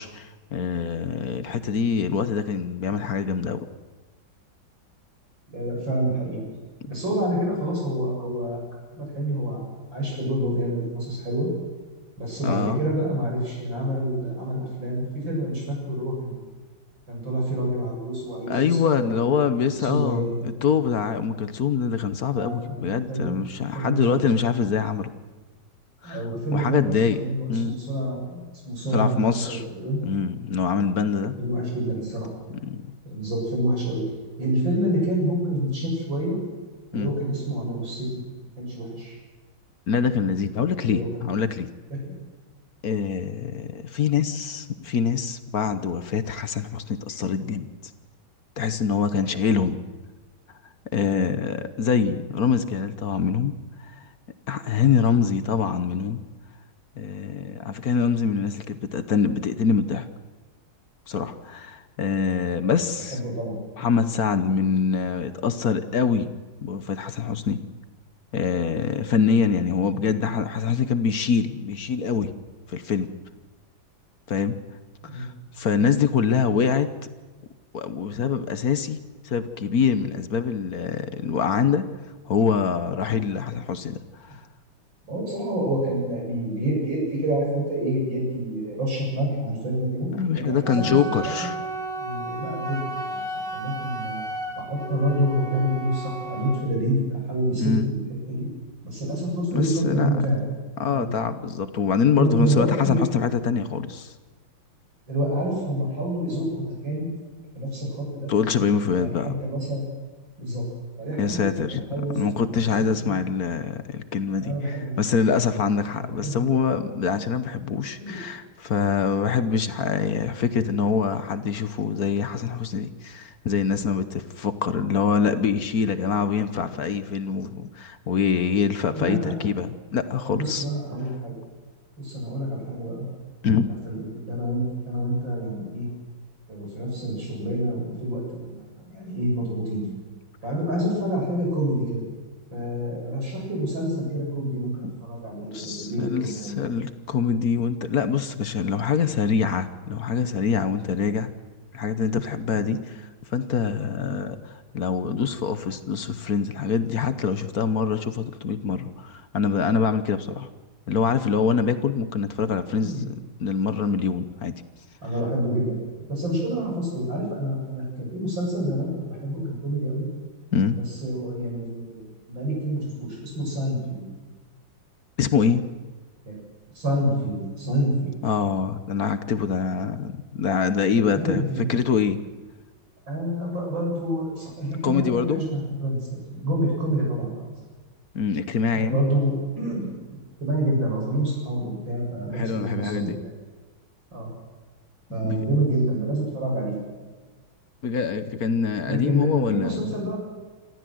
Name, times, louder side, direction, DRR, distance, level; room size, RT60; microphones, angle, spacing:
voice 1, 0.0-3.6 12.4-12.8 18.5-25.1 26.0-26.2 26.5-27.2 27.5-27.8 28.9-29.6 30.0-31.3 32.5-33.0 36.9-37.1 39.9-41.7 42.8-47.7 48.6-49.8 50.9-53.5 53.9-54.0 54.5-56.2 57.0-60.1 61.1-63.2 63.8-66.3 66.6-67.6 68.3-72.3 72.7-73.1 74.3-74.6 75.1-76.9 77.7-81.8 82.3-84.0 84.2-84.4 90.1-91.5 97.6-97.9 99.5-100.1 100.8-104.1 108.3-109.3 111.2-111.8 112.2-130.6 133.4-133.8 145.5-151.3 151.7-152.8 153.3-160.5 160.9-163.1 163.4-164.5 170.5-170.8 175.2-175.7 178.2-182.2 184.8-185.4 188.1-189.0 192.3-193.2 195.2-195.4 197.8-199.9, left 6 dB, 55° left, 11 dB, 1.3 m, -24 dB
voice 2, 5.5-6.4 6.8-8.7 9.0-9.6 9.9-11.5 12.2-16.4 17.1-20.5 22.3-23.3 23.7-24.2 26.0-30.0 31.4-32.3 33.0-34.0 34.4-36.3 36.9-38.2 38.6-39.2 40.9-41.1 41.9-42.2 49.1-49.3 63.0-63.6 75.0-75.2 75.8-76.0 85.1-91.3 92.0-92.8 93.1-93.2 93.5-94.2 94.5-98.0 98.3-98.5 98.8-100.4 100.8-101.1 102.2-103.0 105.1-107.1 107.5-108.3 108.9-109.8 110.4-110.6 111.0-112.2 112.9-113.2 114.4-115.2 115.9-116.4 118.0-118.2 128.9-129.3 130.2-131.4 132.0-133.0 133.6-135.9 136.5-139.9 140.4-142.0 142.5-146.5 152.5-152.8 154.0-154.1 162.8-163.1 165.0-165.8 166.1-170.1 170.7-174.0 176.2-176.4 176.7-178.1 181.1-181.7 183.1-187.5 188.7-189.9 190.4-193.3 194.1-194.3 195.1-196.7 198.9-200.2, right 1 dB, 70° right, -1 dB, 8.3 m, -27 dB
Wind instrument woodwind instrument, 90.6-96.7, right 2 dB, ahead, 4.0 m, -33 dB
27.0 x 14.0 x 7.8 m, 1.3 s
omnidirectional pair, 2.2 m